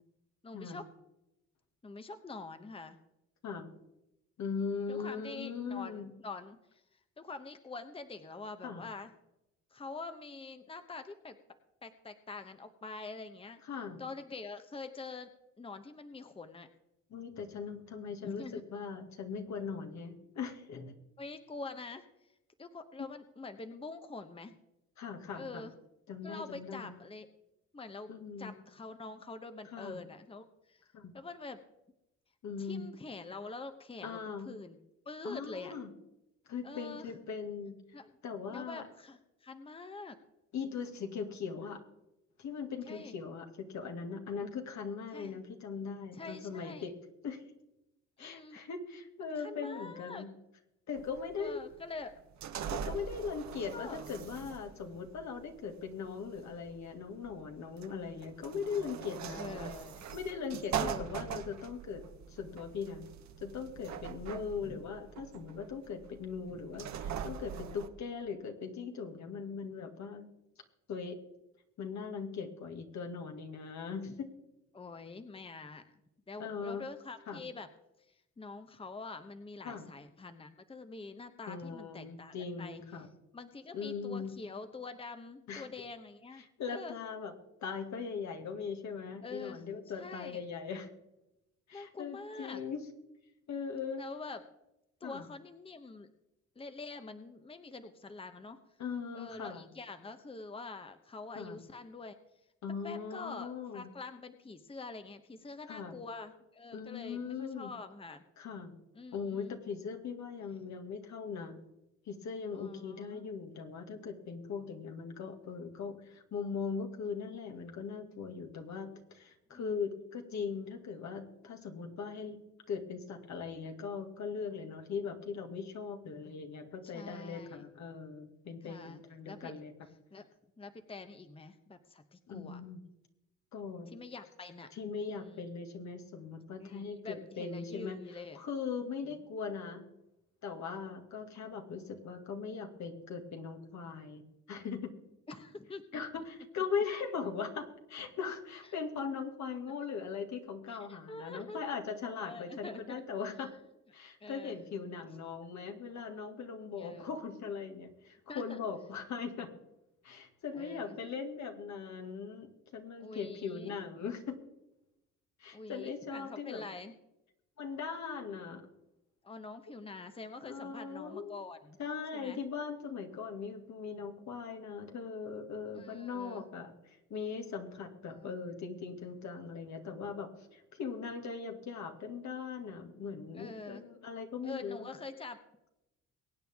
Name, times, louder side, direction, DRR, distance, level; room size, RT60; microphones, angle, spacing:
voice 1, 0.4-0.9 1.8-3.0 4.9-6.6 6.9-9.1 9.7-11.4 11.8-13.6 14.0-15.3 15.6-16.7 18.2-18.6 21.2-22.0 22.6-24.6 25.3-25.7 26.2-27.3 27.7-28.1 28.4-30.8 31.1-31.6 32.6-34.8 35.1-35.7 36.6-37.1 37.9-38.1 38.5-40.2 42.9-43.2 45.1-45.4 46.1-46.9 48.2-48.6 49.2-50.3 51.4-52.1 53.7-54.0 59.4-60.1 60.7-61.2 64.6-64.8 66.5-66.6 74.7-75.9 76.3-77.7 78.1-82.8 83.3-87.0 89.2-89.7 90.0-90.5 91.7-92.6 94.0-94.4 95.0-96.1 96.6-98.6 99.1-102.2 102.8-108.2 108.9-109.6 112.5-113.3 119.5-119.8 126.9-127.6 128.6-129.0 129.3-129.5 130.1-130.3 130.6-132.6 133.9-134.7 135.1-135.5 136.6-138.4 145.3-146.0 150.7-151.6 152.2-153.0 153.4-153.5 154.2-154.5 156.7-157.1 158.3-158.6 160.5-160.9 163.0-163.7 165.5-166.9 169.2-171.8 172.1-172.4 175.7-176.4 178.1-178.3 183.3-183.8 184.4-185.4, left 3 dB, 20° left, 9 dB, 0.9 m, -46 dB
voice 2, 4.4-6.1 8.6-8.8 13.6-14.0 17.1-20.9 25.0-25.6 26.1-27.0 28.1-28.6 29.7-30.0 30.9-31.1 32.4-32.9 34.0-34.6 35.2-35.9 36.5-37.8 38.2-38.8 40.5-41.8 42.4-46.9 47.2-47.4 48.2-50.3 50.9-51.6 52.7-59.7 60.1-62.0 62.3-63.1 63.4-70.3 70.9-71.2 71.8-74.3 76.4-76.9 77.3-77.4 79.6-79.9 81.5-83.1 83.7-84.4 85.5-85.7 86.6-87.3 87.6-90.9 91.7-92.9 93.5-94.0 95.0-95.3 98.8-99.7 101.4-101.6 102.6-103.9 105.7-106.0 106.7-107.7 108.4-108.7 109.1-111.6 112.1-122.4 122.7-129.7 132.3-132.8 133.5-133.9 134.7-138.0 138.4-139.9 140.4-144.2 144.5-144.9 145.9-153.5 153.9-159.5 160.0-162.5 162.7-164.4 165.4-166.6 167.6-168.7 170.4-171.4 171.8-176.7 177.1-184.9, left 6 dB, 65° left, 4 dB, 2.0 m, -40 dB
sound 1, 51.0-67.9, right 8 dB, 65° right, 1.2 m, -42 dB
23.0 x 8.8 x 3.6 m, 0.89 s
cardioid pair, 90°, 30 cm